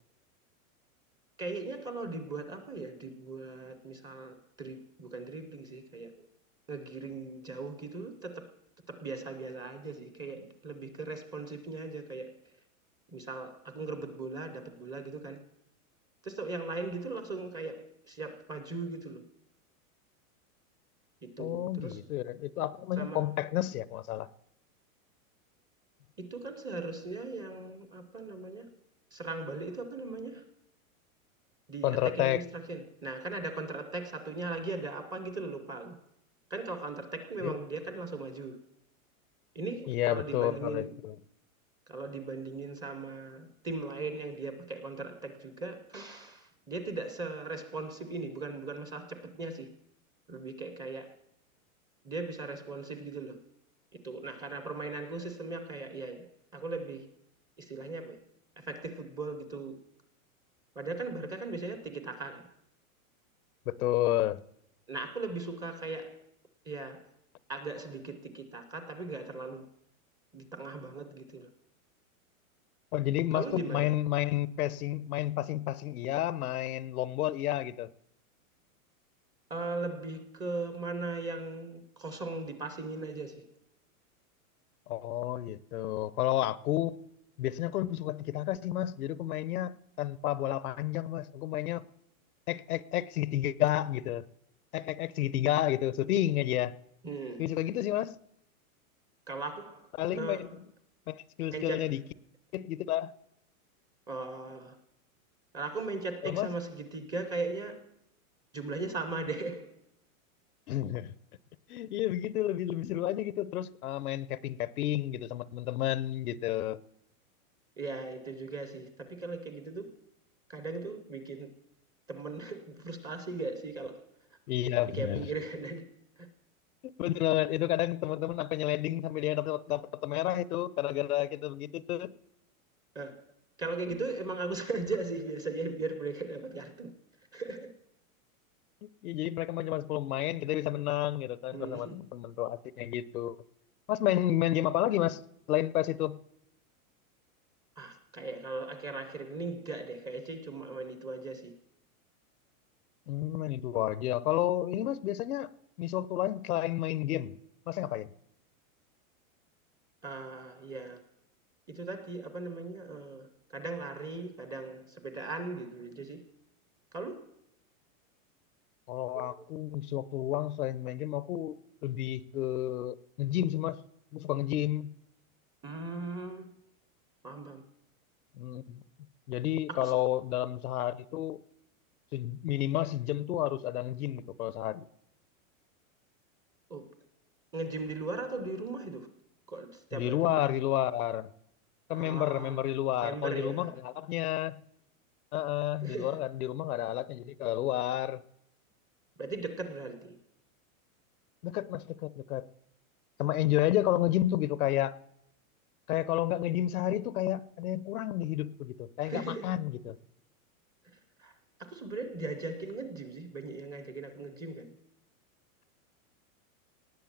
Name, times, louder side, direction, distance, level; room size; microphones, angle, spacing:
voice 1, 1.4-6.3 6.7-8.5 8.9-12.6 13.1-15.4 16.2-19.2 21.4-22.1 23.0-23.3 26.2-28.7 29.1-30.5 31.7-36.0 36.5-38.6 39.5-41.0 41.9-49.7 50.3-51.2 52.0-53.4 54.0-57.1 57.6-58.2 58.6-59.8 60.8-62.5 64.9-66.2 66.7-67.1 67.5-69.7 70.3-71.5 73.3-73.9 79.5-83.5 97.0-97.4 99.3-99.9 100.2-100.6 101.5-102.0 104.1-104.8 105.5-107.9 108.5-109.7 117.8-119.9 120.5-121.5 122.1-124.0 124.3-124.4 124.9-125.9 126.2-126.3 132.9-133.2 133.6-136.9 137.3-137.7 141.5-142.0 147.8-151.5 160.0-161.0 161.7-166.2 166.9-167.3 169.1-169.5 175.6-176.5 177.2-177.7 179.7-180.0 186.7-186.8 187.5-189.1 189.5-190.3 191.9-192.6 193.0-193.8 195.8-196.2 199.2-200.2 209.0-209.5 210.8-214.7, right 3 dB, 10° right, 0.4 m, -38 dB
voice 2, 21.4-24.3 31.8-32.4 37.4-37.6 39.9-41.1 63.7-64.4 72.9-77.9 84.9-87.0 87.4-91.8 92.5-94.2 94.7-96.7 97.4-98.2 100.0-100.5 101.1-102.0 102.5-103.1 106.2-106.5 110.7-111.1 111.7-116.8 124.5-125.3 126.8-132.1 138.8-143.4 143.9-145.2 145.5-146.2 153.1-155.5 155.8-157.4 157.7-158.1 168.9-171.6 171.8-173.8 174.1-174.9 178.3-178.8 179.3-181.4 182.1-184.9 189.9-191.3 191.9-194.6 195.3-198.2 201.4-202.5 203.2-205.0 205.9-210.0, left 13 dB, 85° left, 0.8 m, -31 dB
18.5 x 7.7 x 7.2 m
supercardioid pair, 155°, 43 cm